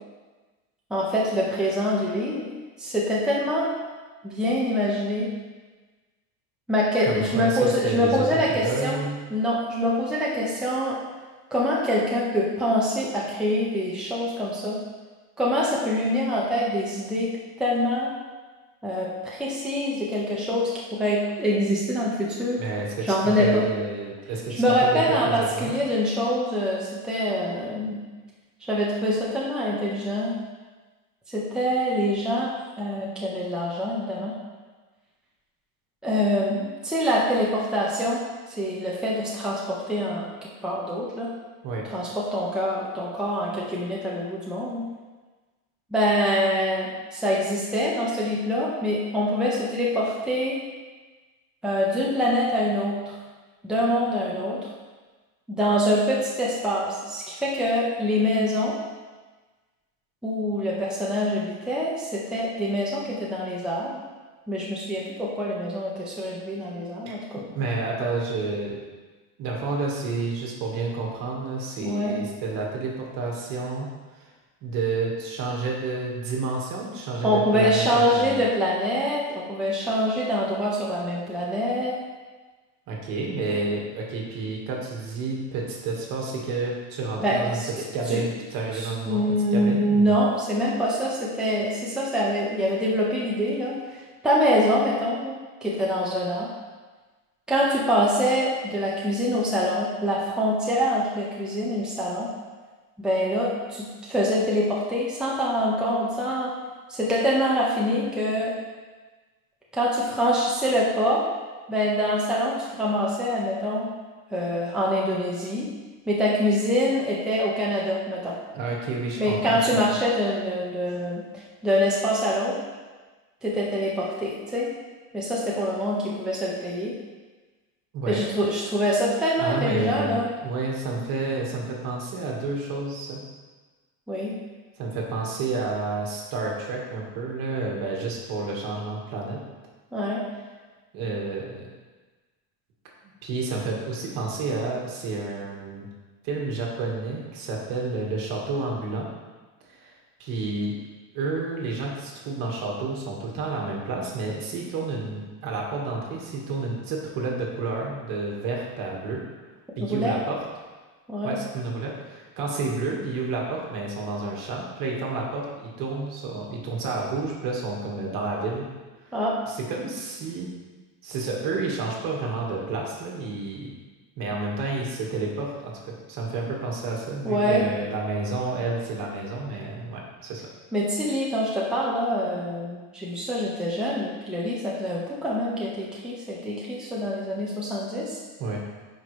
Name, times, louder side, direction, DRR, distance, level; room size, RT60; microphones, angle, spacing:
voice 1, 0.9-2.5 2.8-3.7 4.2-5.3 6.7-9.0 9.3-11.0 11.5-14.8 15.4-17.3 17.6-18.1 18.8-20.7 21.0-22.6 23.0-23.6 24.6-28.0 28.7-30.3 31.3-34.3 36.0-38.2 38.5-40.3 40.6-41.3 41.9-44.8 45.9-50.6 51.6-53.2 53.6-54.7 55.5-58.7 60.2-64.0 64.5-67.4 71.8-72.2 77.2-82.0 83.5-83.6 87.2-87.7 88.1-88.2 88.7-96.5 97.5-102.3 103.0-106.5 106.9-108.5 109.7-111.2 111.7-113.9 114.3-115.7 116.1-118.3 119.2-121.2 121.6-122.6 123.4-124.7 125.1-126.9 128.1-130.3 134.1-134.3 139.9-140.2 159.8-160.2 161.1-161.4 169.1-169.4 177.2-177.6 180.7-188.2, equal, ahead, -6 dB, 1.2 m, -25 dB
voice 2, 7.0-9.2 22.6-25.8 41.6-41.9 67.0-67.2 67.5-68.8 69.4-74.3 74.6-78.4 82.9-87.6 87.9-89.2 89.5-90.1 118.5-119.6 127.9-128.2 129.4-133.2 134.8-139.4 140.9-141.7 143.2-145.9 146.2-149.1 149.7-149.9 150.2-150.8 151.1-159.2 159.8-160.4 161.2-168.7 169.1-169.2 169.5-170.5 171.0-173.7 174.2-180.5 188.4-188.6, right 3 dB, 55° right, -1 dB, 1.9 m, -30 dB
9.8 x 5.3 x 3.3 m, 1.3 s
supercardioid pair, 145°, 41 cm